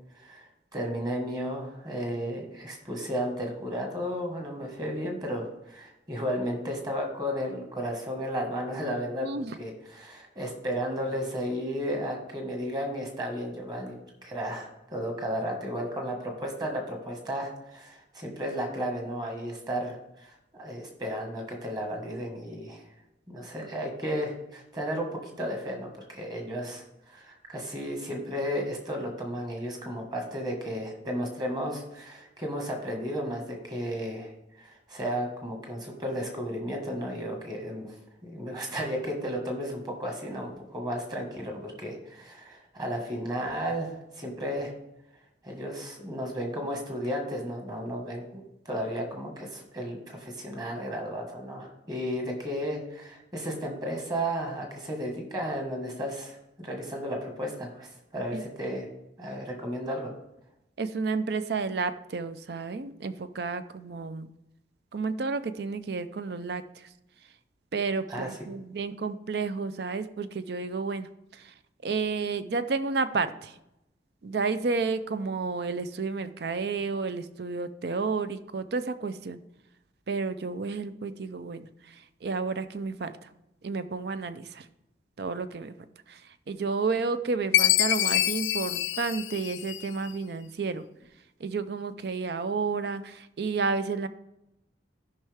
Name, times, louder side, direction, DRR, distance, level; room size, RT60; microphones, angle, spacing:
voice 1, 0.7-9.3 9.6-22.8 23.3-25.1 25.4-34.3 34.6-37.9 38.2-44.7 45.4-48.2 48.6-58.9 59.2-60.1 68.1-68.3, equal, 20° right, 2 dB, 1.5 m, -33 dB
voice 2, 9.2-9.6 58.3-58.4 60.8-64.3 64.9-66.9 67.7-71.5 71.8-73.6 74.2-79.4 80.1-83.3 83.6-84.7 85.2-85.7 86.1-90.8 91.4-94.1, right 4 dB, 60° right, 12 dB, 0.4 m, -31 dB
Chime, 87.5-90.1, left 14 dB, 75° left, 0.3 m, -25 dB
13.0 x 5.5 x 3.5 m, 0.90 s
head